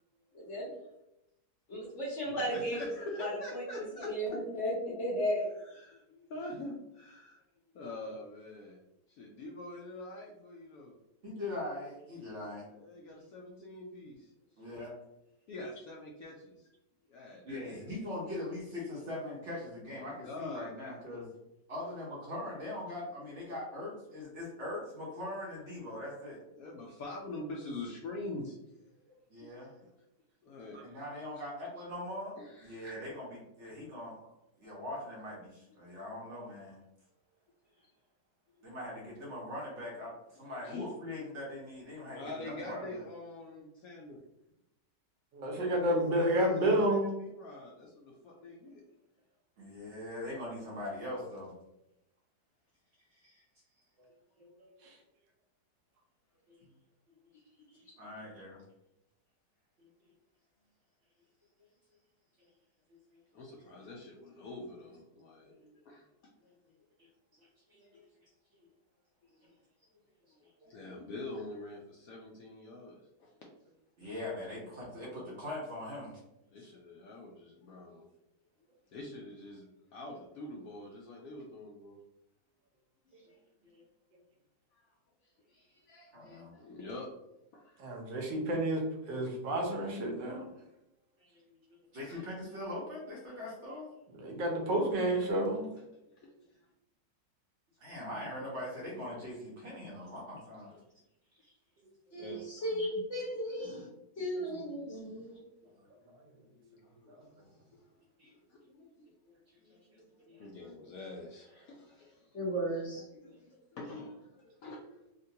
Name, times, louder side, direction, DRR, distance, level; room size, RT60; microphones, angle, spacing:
voice 1, 1.7-2.8 3.2-3.6 4.0-5.5 102.1-103.9 104.2-105.4 112.3-113.0, equal, 50° left, -5 dB, 1.1 m, -35 dB
voice 2, 2.5-4.4 5.6-7.4 7.7-8.8 9.1-11.0 12.7-14.3 15.5-16.7 17.1-17.8 19.9-21.2 26.6-28.6 28.9-29.0 30.4-30.8 32.4-32.9 40.5-40.9 42.0-44.2 45.5-48.8 63.3-66.1 67.9-68.0 69.3-69.4 70.6-72.9 73.2-73.3 76.5-78.1 78.9-82.0 83.3-83.4 84.7-84.9 85.2-87.1 87.5-87.9 92.1-92.2 96.2-96.7 102.2-102.5 104.9-105.1 106.4-108.0 108.2-109.1 109.6-109.8 110.4-112.4 113.3-113.4 113.7-115.1, left 2 dB, 70° left, -1 dB, 0.9 m, -45 dB
voice 3, 11.2-12.7 14.6-15.0 17.4-21.3 21.7-26.4 29.3-29.7 30.8-34.2 34.6-36.8 38.6-43.0 49.6-51.5 53.1-53.4 56.5-56.6 58.0-58.6 59.8-59.9 63.1-63.2 66.4-66.5 67.0-67.1 67.4-68.0 68.5-68.7 74.0-76.2 83.6-83.8 86.1-86.5 91.2-91.4 91.7-93.9 97.8-100.7 101.4-101.5 108.2-108.3 109.7-110.0 110.3-110.4, left 1 dB, 50° right, -4 dB, 1.0 m, -42 dB
voice 4, 45.3-47.1 54.8-54.9 87.8-88.8 89.1-90.5 94.1-95.6, right 1 dB, 80° right, 1 dB, 1.4 m, -30 dB
3.8 x 2.2 x 2.7 m, 0.87 s
omnidirectional pair, 1.9 m